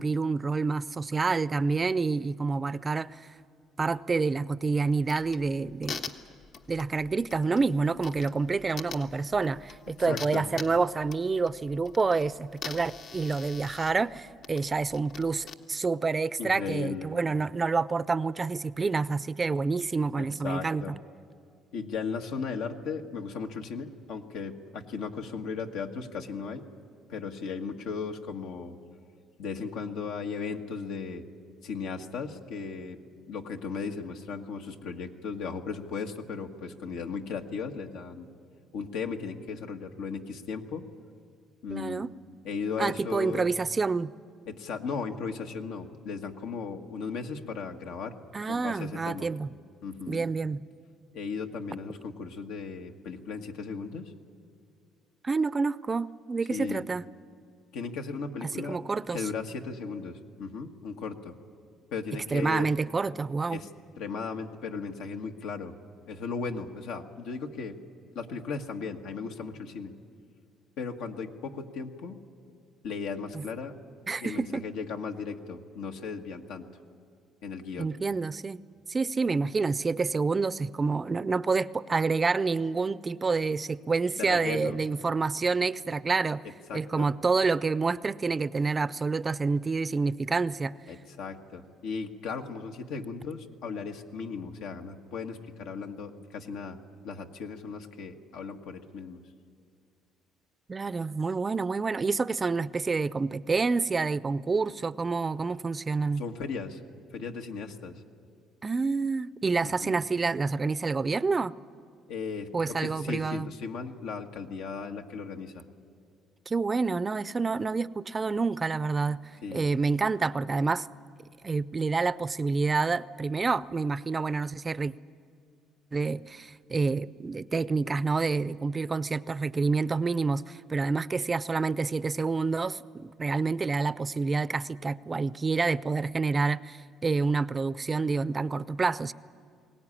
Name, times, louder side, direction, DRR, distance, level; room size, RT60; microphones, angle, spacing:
voice 1, 0.0-3.3 3.8-6.0 6.7-20.8 41.7-42.1 42.8-44.1 48.3-49.5 50.1-50.6 55.2-57.1 58.4-59.2 62.3-63.6 73.3-73.4 74.1-74.6 77.8-78.6 78.9-86.4 86.7-90.7 100.7-106.2 108.6-111.5 112.5-113.5 116.5-119.2 119.5-120.9 121.4-124.9 125.9-139.1, right 4 dB, 25° right, 17 dB, 0.5 m, -28 dB
sound 1, 5.0-15.5, left 5 dB, 60° left, 1.3 m, -44 dB
voice 2, 10.0-10.4 16.4-17.1 20.2-20.9 21.7-26.6 27.1-28.8 29.4-31.2 31.6-33.0 33.3-38.3 38.7-40.8 41.6-42.1 42.4-43.5 44.5-48.1 48.5-49.3 49.8-50.3 51.1-54.1 56.5-56.8 57.7-58.8 59.1-61.3 61.9-62.7 63.5-63.7 64.0-65.7 66.1-67.8 68.1-69.9 70.8-72.2 72.8-73.8 74.2-76.6 77.4-77.9 84.2-84.8 86.7-87.1 90.9-96.8 97.0-99.2 106.2-106.8 107.1-107.9 109.6-110.0 112.1-115.6 119.4-119.7, left 5 dB, 80° left, 4 dB, 1.5 m, -36 dB
22.0 x 18.0 x 9.9 m, 2.2 s
cardioid pair, 110°, 0 cm